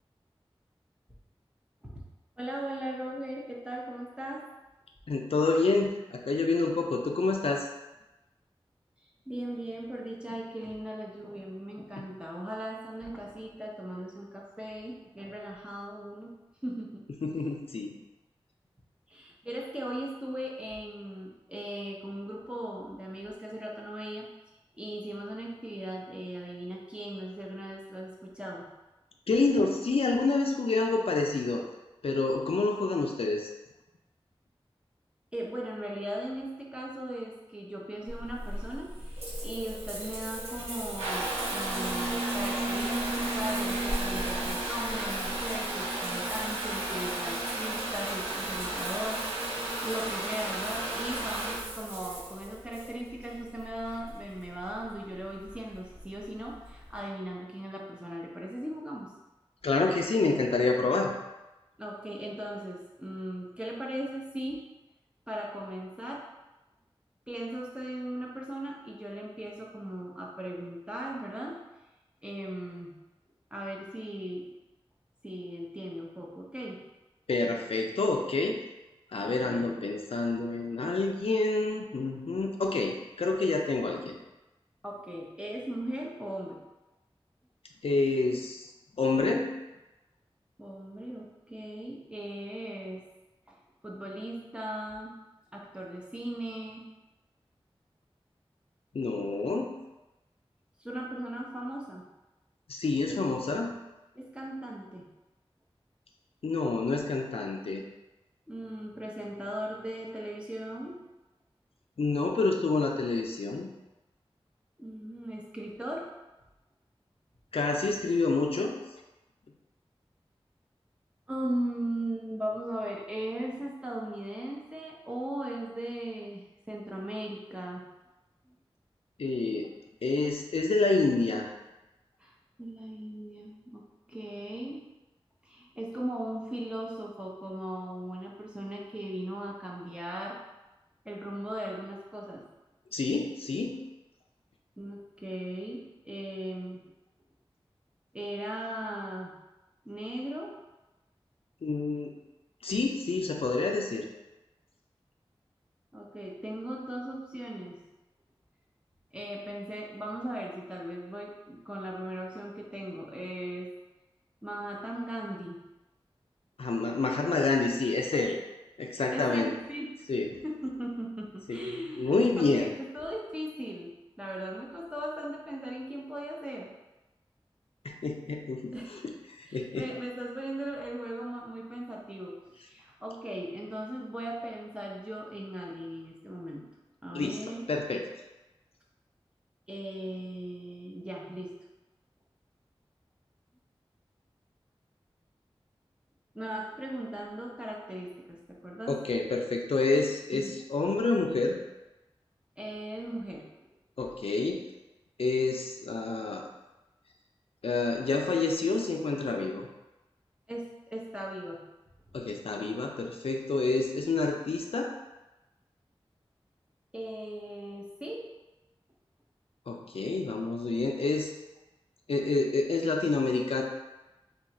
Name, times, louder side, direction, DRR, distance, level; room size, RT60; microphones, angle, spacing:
voice 1, 2.4-4.5 9.3-17.0 19.1-24.3 24.7-28.7 35.3-59.1 61.8-64.7 65.3-66.3 67.3-71.6 72.2-72.9 73.5-74.5 75.2-76.8 79.2-79.8 84.8-86.6 90.6-93.0 93.5-93.6 93.8-95.2 95.5-96.9 100.8-102.1 104.1-105.1 108.5-111.0 114.8-116.1 121.3-127.8 132.2-132.3 132.6-134.8 135.4-140.4 141.0-142.5 144.8-146.8 148.1-149.4 149.8-150.6 155.9-157.8 159.1-163.7 164.4-165.6 169.1-169.9 170.4-173.9 174.2-176.7 178.7-178.9 179.5-182.4 182.6-186.7 187.0-187.7 189.7-191.5 196.3-199.0 200.3-200.6 202.6-203.5 210.5-211.7 216.9-218.3, right 1 dB, 10° right, -3 dB, 0.7 m, -38 dB
voice 2, 5.1-7.7 12.0-12.1 17.2-18.0 29.3-31.6 32.0-33.5 59.6-61.1 77.3-78.6 79.1-84.2 87.8-88.7 89.0-89.6 98.9-99.8 102.7-103.8 106.4-107.8 112.0-113.7 117.5-118.8 129.2-129.7 130.0-131.5 142.9-143.8 151.6-152.1 152.6-154.0 166.6-168.4 168.8-169.6 170.1-170.3 171.5-171.6 172.0-172.7 177.8-179.0 179.4-179.9 187.1-187.4 187.7-188.1 198.9-201.6 204.0-204.6 205.2-206.5 207.6-209.7 212.1-214.9 219.7-221.3 222.1-223.6, left 3 dB, 75° left, 2 dB, 0.4 m, -28 dB
Water tap faucet / Bathtub (filling or washing) / Trickle dribble, 38.1-57.0, right 1 dB, 85° right, 1.1 m, -34 dB
2.8 x 2.3 x 4.1 m, 1.0 s
wide cardioid pair, 60°, 10 cm